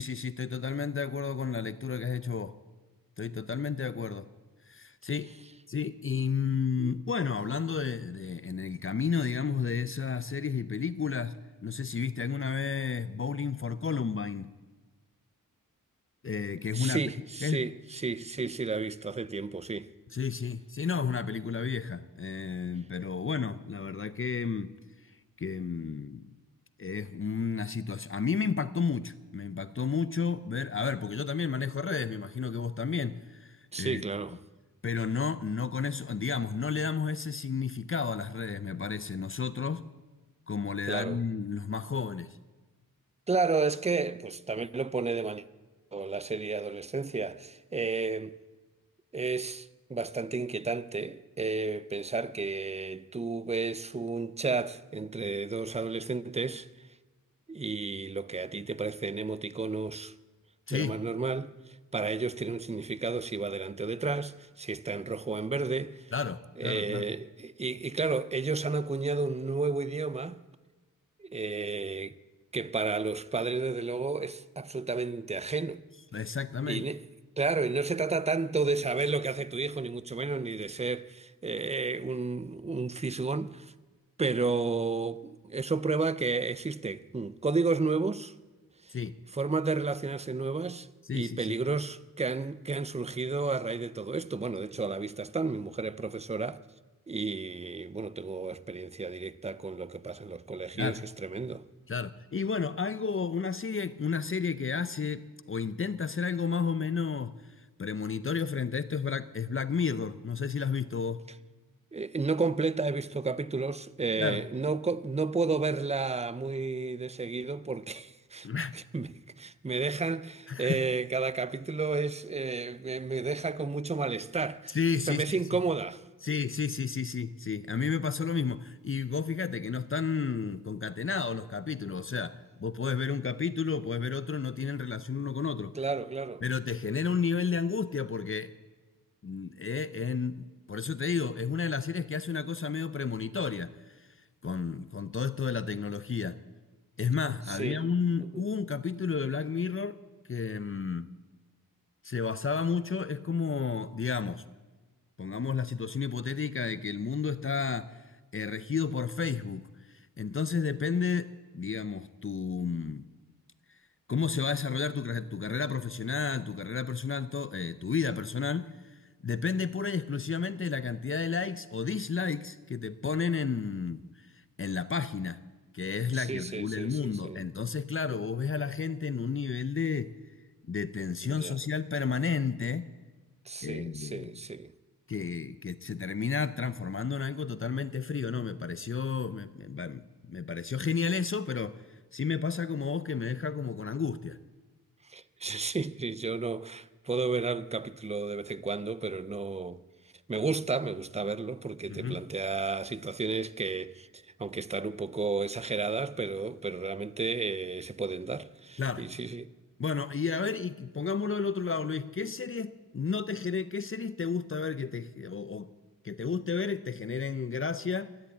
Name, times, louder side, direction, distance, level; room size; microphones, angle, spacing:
voice 1, 0.0-2.5 3.2-4.3 4.7-5.3 5.7-11.4 11.6-14.5 16.2-17.0 17.4-17.6 20.1-24.7 25.4-26.3 26.8-34.1 34.8-39.9 40.5-42.4 60.7-60.9 66.1-67.1 76.1-76.8 88.9-89.1 91.1-91.4 100.7-101.0 101.9-107.3 107.8-111.2 114.2-114.4 118.4-118.7 120.5-120.9 124.7-125.4 126.2-135.7 136.4-138.5 139.2-143.7 144.0-144.1 144.4-146.4 147.0-150.0 150.3-151.1 152.0-154.4 155.2-157.9 158.3-159.7 160.2-163.1 164.1-168.7 169.2-174.0 174.6-175.4 175.7-180.1 180.7-182.9 183.6-184.3 185.1-191.7 192.1-194.4 201.9-202.2 208.8-209.0 209.8-215.7 216.0-218.1, left 6 dB, 35° left, 0.5 m, -32 dB
voice 2, 16.7-19.9 33.7-34.4 40.9-41.2 43.3-45.4 45.9-48.3 49.1-56.7 57.5-60.1 60.7-66.1 66.6-70.4 71.2-72.2 72.5-75.8 76.7-77.0 77.4-83.7 84.2-88.3 88.8-88.9 89.3-90.9 91.1-96.6 97.1-101.6 111.9-118.5 118.7-119.1 119.4-124.8 125.1-126.0 135.7-136.4 147.5-147.9 148.3-148.4 176.1-177.4 181.2-181.5 183.5-184.7 195.1-199.8 200.3-209.5, right 4 dB, 20° right, 0.5 m, -32 dB
14.0 x 11.0 x 8.6 m
wide cardioid pair, 110°, 35 cm